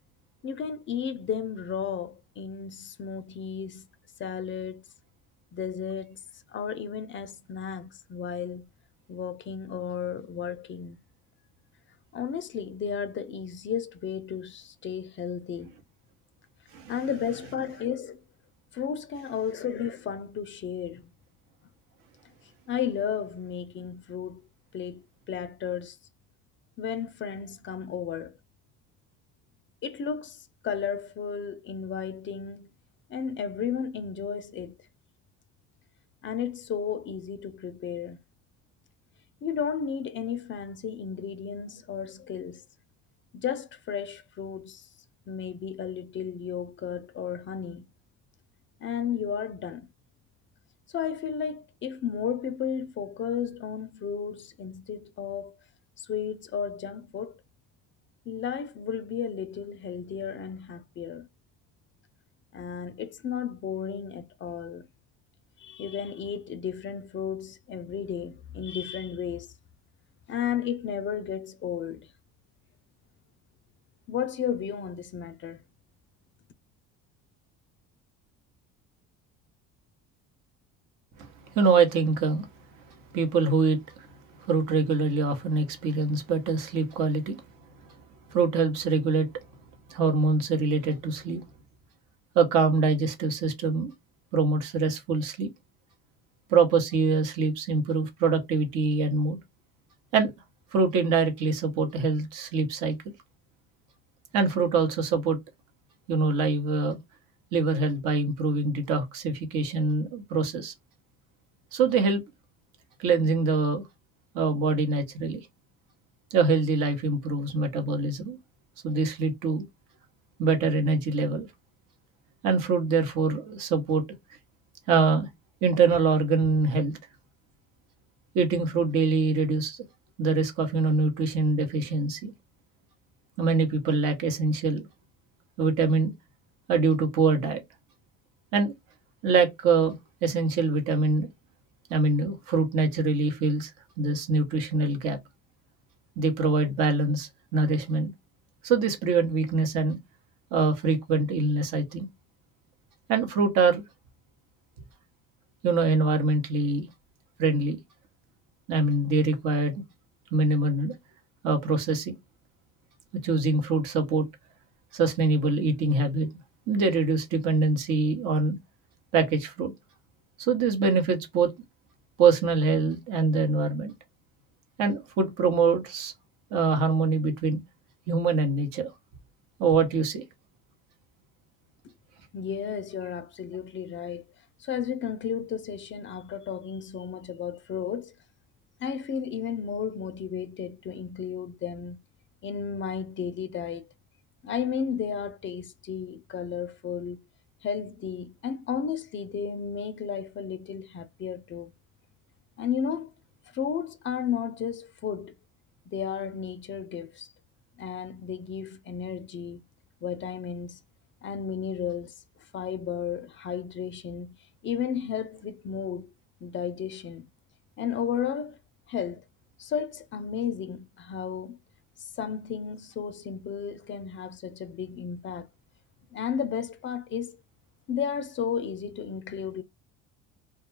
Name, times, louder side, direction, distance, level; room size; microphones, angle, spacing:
voice 1, 0.4-3.9 4.2-4.8 5.5-8.7 9.1-11.0 12.1-15.7 16.9-18.2 18.7-21.1 22.7-24.5 24.7-26.0 26.8-28.4 29.8-32.7 33.1-34.8 36.2-38.2 39.4-42.6 43.3-44.9 45.3-47.8 48.8-49.9 50.9-55.6 56.0-57.4 58.3-61.3 62.5-64.9 65.6-69.5 70.3-72.1 74.1-75.6 181.8-181.9 182.3-188.1 188.8-192.0 192.4-193.9 194.4-197.2 197.6-201.7 202.6-203.1 203.5-205.4 205.9-207.3 207.8-209.6 210.0-210.8 211.2-214.4 214.6-216.1 216.4-217.3 217.8-218.6 218.9-219.2 219.6-221.6 222.0-225.5 226.1-227.4 227.9-229.6, left 8 dB, 35° left, 0.4 m, -33 dB
voice 2, 81.6-82.5 83.1-83.8 84.4-87.4 88.3-89.4 89.9-91.4 92.3-93.9 94.3-95.5 96.5-99.4 100.1-100.3 100.7-103.0 104.3-105.4 106.1-107.0 107.5-110.7 111.7-112.2 113.0-113.8 114.3-115.4 116.3-118.4 118.8-119.6 120.4-121.5 122.4-124.0 124.9-125.3 125.6-127.0 128.3-129.8 130.2-132.3 133.4-134.9 135.6-136.1 136.7-137.6 138.5-138.7 139.2-140.0 140.2-141.3 141.9-143.7 144.0-145.2 146.2-148.1 148.6-150.0 150.5-152.1 153.1-153.8 155.6-156.9 157.4-157.8 158.7-159.8 160.3-160.9 161.4-162.1 163.2-164.3 164.9-166.3 166.7-168.6 169.1-169.7 170.4-171.5 172.2-173.9 174.8-176.1 176.5-177.6 178.1-178.9 179.6-180.2, right 4 dB, 65° right, 0.9 m, -24 dB
2.3 x 2.2 x 3.0 m
supercardioid pair, 80°, 34 cm